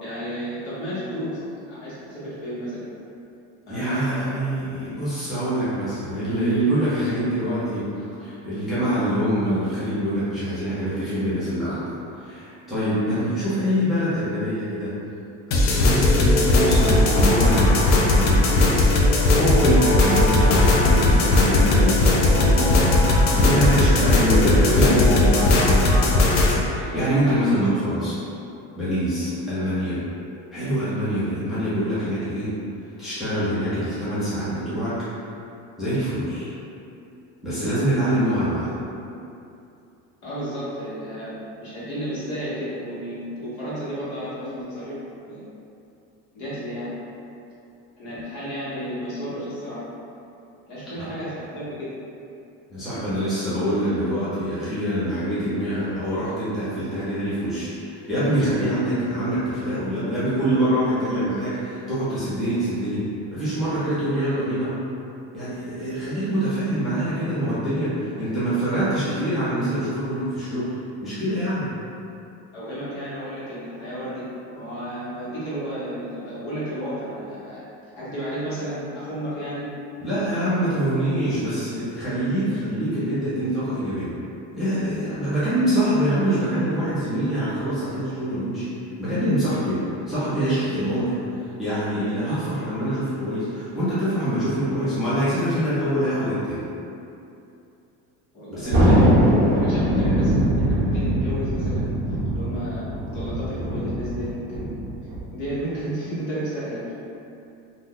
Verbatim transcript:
يعني طب ماشي قول، عايز تسافر فين مثلا؟ يعني بُص هاقول لك مثلًا ال اللي بيقول لك الخليج دلوقتي الجامعة اللي هم اللي في الخليج بيقول لك مش عايزين حاجات رخمة للناس اللي قاعدة. طيب ما تيجي نشوف أي بلد أجنبية كده آآ فيها ممكن نقول بلاش يعني ممكن مثلًا نقول فرنسا، باريس، ألمانيا، حلوة ألمانيا دي، ألمانيا بيقول لك هناك إيه، تشتغل هناك التمن ساعات بتوعك زي الفل، بس لازم تتعلم لغة بقى. اه بالظبط، لان مش هتقل بالساهل كده. وبي... وفرنسا دي برضه اعتقد المصاريف جات لي يعني، ان الحل يعني ميسور رخيص صراحه، ملهاش كل حاجه خفيفه كده. يا صاحبي أنا لسه باقول لك دلوقتي أخيرًا لحمتي دماغك أهو رُحت أنت قفلتها لي تاني في وشي، يا ابني خلّي عندك عندك تفاؤل، لا لا بكل مرة أقعد أتكلم معاك تقعد تسدّني تسدّني، ما فيش مرة كده تقول لي يالّا بينا، يعني آآ خلّيك متفائل معايا كده ما هو الدنيا أنت ما اتفرّقتش كتير عن الناس اللي باشوفها كل يوم في الشغل، مش كده يعني. اوهمك يعني واقول لك ان الحياه وردي؟ ما هو ما ديك الو... بقول لك الواقع، انا هكدب عليك مثلا اخمك يعني؟ لأ يا عم ما توهمنيش، بس خلّيك خلّيك إن أنت ادّيني طاقة إيجابية. يا ب باكلّم صاحبي يا عم مش باكلّم واحد زميلي هيخلّص ساعتين شغل ويمشي، باكلّم صاحبي، صاحبي عِشرة العُمر، يعني هافرح لمّا أنا أشوفه كويس وأنت تفرح أمّا تشوفني كويس، أُمّال هيسيبنا فينا الأول هياخد التاني، بس أنت والله انا شايف ان الناس يعني ممكن تتجوز مثلا، اللي هم مختلطات حب بين الناس ديت، ممكن ديت ممكن تكون طريق سهل.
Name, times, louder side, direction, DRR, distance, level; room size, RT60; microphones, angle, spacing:
voice 1, 0.0-2.8 3.7-4.4 40.2-45.0 45.3-45.4 46.3-46.9 48.0-49.9 50.7-51.9 72.5-77.6 77.9-79.7 98.3-99.0 99.5-101.9 102.3-104.8 105.3-106.9, equal, 60° left, -10 dB, 1.2 m, -32 dB
voice 2, 3.7-7.9 8.2-14.9 15.6-28.2 28.8-30.0 30.5-32.6 33.0-35.0 35.8-36.5 37.4-38.7 51.0-51.1 52.7-64.7 65.3-71.7 80.0-84.1 84.5-88.7 89.0-91.2 91.6-96.6 98.5-98.8, right 1 dB, ahead, -14 dB, 0.5 m, -25 dB
sound 1, 15.5-26.5, left 2 dB, 80° left, 0.6 m, -18 dB
Thunder, 98.7-105.6, equal, 45° right, 0.7 m, -21 dB
2.7 x 2.1 x 3.6 m, 2.7 s
cardioid pair, 175°, 34 cm